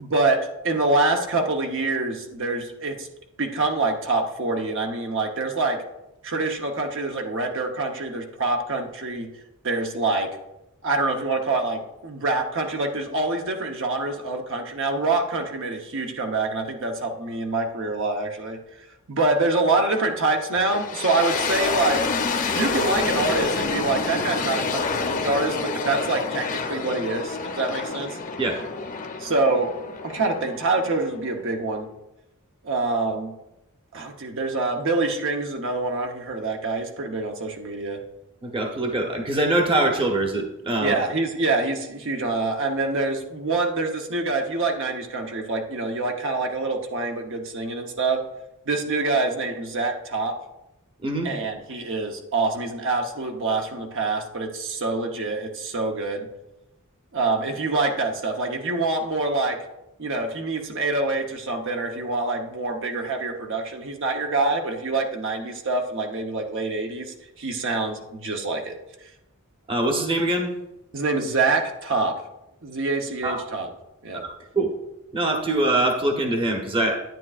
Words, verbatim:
But in the last couple of years, there's it's become like top forty, and I mean like there's like traditional country, there's like red dirt country, there's prop country, there's like I don't know if you want to call it like rap country, like there's all these different genres of country. Now rock country made a huge comeback, and I think that's helped me in my career a lot actually. But there's a lot of different types now, so I would say like you can like an artist and be like that guy's not a country artist, but that's like technically what he is. Does that make sense? Yeah. So I'm trying to think. Tyler Childers would be a big one. Um, oh, dude, there's uh, Billy Strings is another one. I haven't heard of that guy. He's pretty big on social media. Okay, I have to look up because I know Tyler Childers. Um... Yeah, he's yeah he's huge on. Uh, and then there's one. There's this new guy. If you like nineties country, if like you know you like kind of like a little twang but good singing and stuff. This new guy is named Zach Top, mm-hmm. and he is awesome. He's an absolute blast from the past, but it's so legit. It's so good. Um, if you like that stuff, like if you want more like. You know, if you need some eight oh eights or something, or if you want like more bigger, heavier production, he's not your guy. But if you like the nineties stuff and like maybe like late eighties, he sounds just like it. Uh, what's his name again? His name is Zach Top. Z A C H Top. Yeah. Cool. No, I have to uh, I have to look into him because I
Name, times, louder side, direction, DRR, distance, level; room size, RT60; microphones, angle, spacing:
voice 1, 0.0-3.1 3.4-5.8 6.2-9.3 9.6-10.4 10.8-18.6 19.1-22.1 22.5-28.2 29.2-29.7 30.0-31.9 32.6-33.3 33.9-38.0 40.8-48.2 48.7-50.4 51.2-56.3 57.1-59.6 60.0-68.8 70.9-72.2 72.6-73.7 74.0-74.2, right 3 dB, 60° right, 3 dB, 0.9 m, -25 dB
sound 1, 20.6-31.5, left 4 dB, 40° left, 0.7 m, -28 dB
voice 2, 38.4-40.9 51.0-51.3 69.7-70.5 73.2-73.4 74.1-74.7 75.1-77.0, right 2 dB, 25° right, 2 dB, 1.0 m, -23 dB
10.5 x 9.6 x 2.5 m, 0.91 s
head